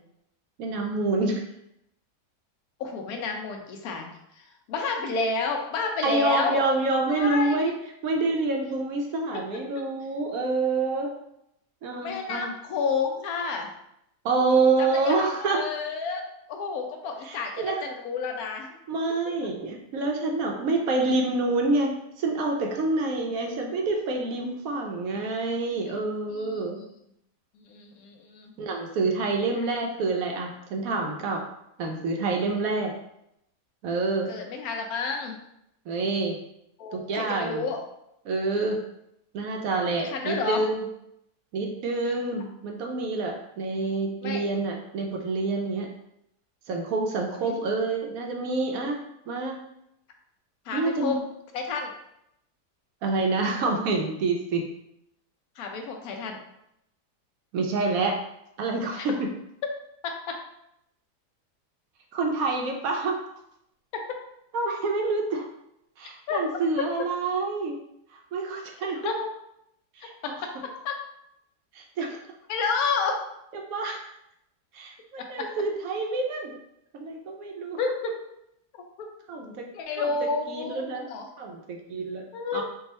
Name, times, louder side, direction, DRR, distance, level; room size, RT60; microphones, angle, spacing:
voice 1, 0.6-1.4 6.0-7.7 8.0-11.1 11.8-12.5 14.2-15.6 17.3-17.8 18.9-26.8 28.6-31.4 31.8-32.9 33.8-34.3 35.9-36.4 36.9-37.7 38.3-38.8 39.3-40.9 41.5-45.9 46.7-49.6 50.7-51.1 53.0-54.6 57.5-58.1 58.6-59.3 62.1-63.2 64.5-65.5 66.0-67.8 68.1-69.1 70.0-70.1 71.7-72.2 73.5-74.0 74.7-76.6 76.9-77.8 79.3-79.6 80.5-81.1 81.4-82.2 82.5-82.6, right 3 dB, 70° right, 2 dB, 0.9 m, -27 dB
voice 2, 2.8-6.6 7.1-7.7 9.3-9.4 12.0-13.7 14.8-16.2 16.5-18.8 25.8-26.0 26.3-26.6 27.5-28.5 29.6-29.7 34.3-35.4 36.8-37.8 40.0-40.6 44.2-44.4 47.3-47.5 50.7-51.2 51.5-51.9 55.6-56.4 59.0-59.1 60.0-60.1 66.3-66.6 69.0-69.3 70.2-71.0 72.5-73.2 75.2-75.5 77.8-78.1 79.0-79.1 79.7-81.2 82.3-82.6, left 4 dB, 70° left, 2 dB, 1.1 m, -30 dB
3.5 x 2.4 x 4.0 m, 0.79 s
omnidirectional pair, 1.8 m